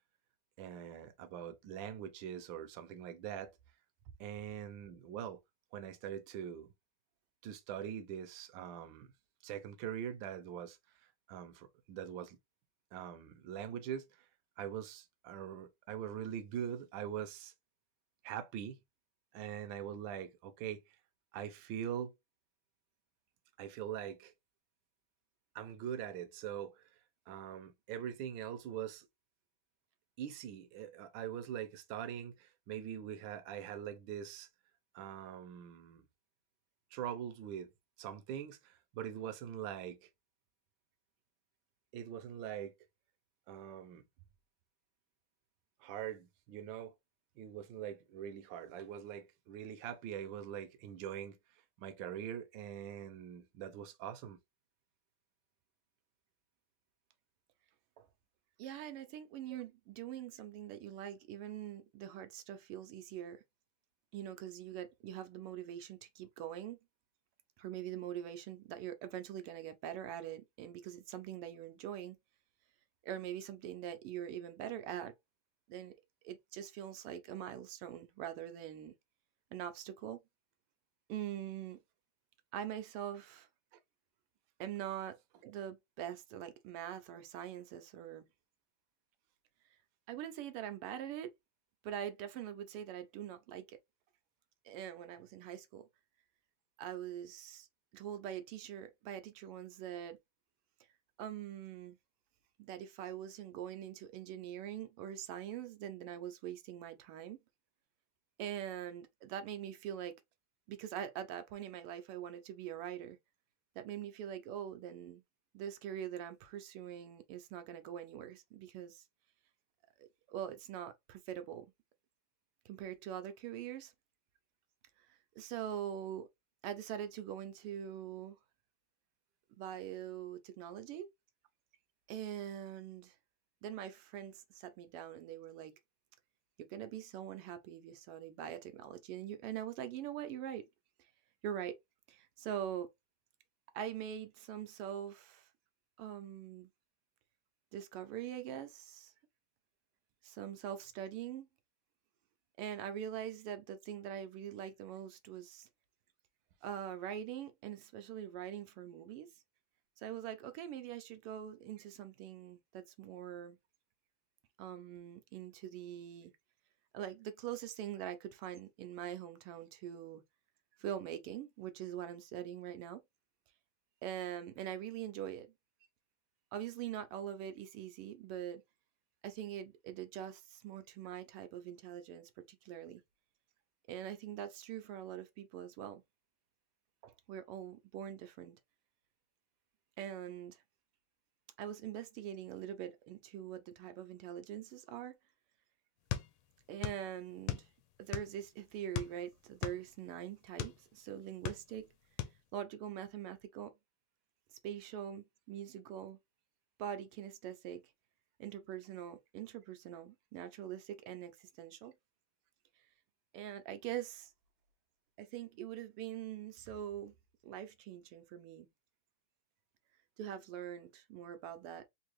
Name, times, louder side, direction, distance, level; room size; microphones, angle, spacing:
voice 1, 0.6-3.5 4.2-5.4 5.7-6.7 7.4-9.1 9.4-10.8 11.3-12.4 12.9-14.1 14.6-17.5 18.2-18.8 19.3-20.8 21.3-22.1 23.6-24.3 25.5-26.8 27.3-29.1 30.2-34.5 34.9-36.0 36.9-37.7 38.0-40.1 41.9-42.7 43.5-44.0 45.8-46.9 47.4-51.4 51.8-54.4, right 9 dB, 70° right, 1.3 m, -43 dB
voice 2, 58.6-63.4 64.1-66.8 67.6-72.2 73.0-75.1 75.7-75.9 76.2-78.9 79.5-80.2 81.1-81.8 82.5-83.5 84.6-85.2 85.4-88.3 90.1-91.3 91.8-93.8 94.6-95.9 96.8-97.7 97.9-100.2 101.2-102.0 102.6-107.4 108.4-110.2 110.7-113.2 113.8-115.2 115.5-119.0 120.0-121.7 122.6-123.9 125.4-126.3 126.6-128.4 129.6-131.1 132.1-133.1 133.6-135.7 136.6-140.7 141.4-141.8 142.1-142.9 143.7-145.5 146.0-146.7 147.7-149.1 150.2-151.5 152.6-155.7 156.6-159.3 160.0-163.6 164.6-166.3 166.9-170.2 170.8-173.0 174.0-175.5 176.5-178.6 179.2-183.0 183.9-186.0 187.0-188.6 190.0-190.6 191.6-195.2 196.7-197.7 198.0-201.9 202.5-203.7 204.6-206.2 206.8-207.8 208.4-211.9 213.3-214.3 215.2-217.1 217.4-218.7 220.2-221.9, right 10 dB, 90° right, 1.6 m, -43 dB
sound 1, 196.1-197.1 197.3-198.5 198.9-200.8 201.3-201.9 202.2-202.4, left 11 dB, 85° left, 1.5 m, -38 dB
3.9 x 2.7 x 3.0 m
omnidirectional pair, 2.4 m